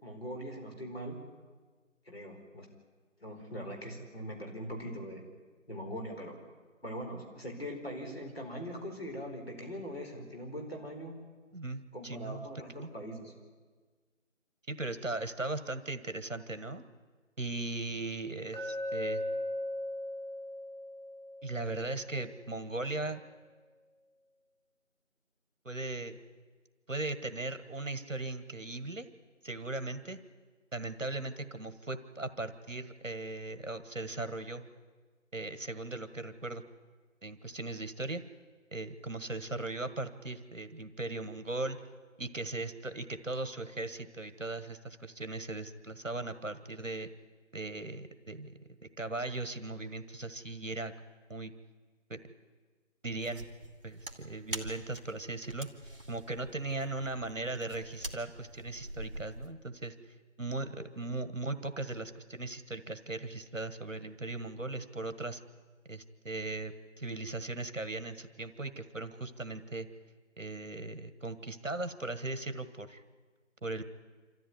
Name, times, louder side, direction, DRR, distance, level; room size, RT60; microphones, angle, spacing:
voice 1, 0.0-1.2 2.1-2.7 3.2-5.2 5.7-6.4 6.8-11.1 11.9-13.3, equal, 50° left, 1 dB, 4.5 m, -41 dB
voice 2, 11.5-12.4 12.7-12.9 14.7-16.8 17.4-19.2 21.4-23.2 25.6-26.2 26.9-29.1 29.4-30.2 30.7-34.6 35.3-36.6 37.2-38.2 38.7-41.8 42.2-47.1 47.5-50.9 51.3-51.5 52.1-52.2 53.0-53.5 53.8-55.7 56.1-59.9 60.4-65.4 65.9-69.9 70.4-73.0 73.6-73.8, right 2 dB, 70° right, 11 dB, 1.6 m, -38 dB
Glass, 18.5-22.7, left 1 dB, 90° left, 7.0 m, -38 dB
sound 1, 53.2-59.5, right 1 dB, 45° right, 2.2 m, -45 dB
27.0 x 14.0 x 9.5 m, 1.4 s
figure-of-eight pair, 180°, 39 cm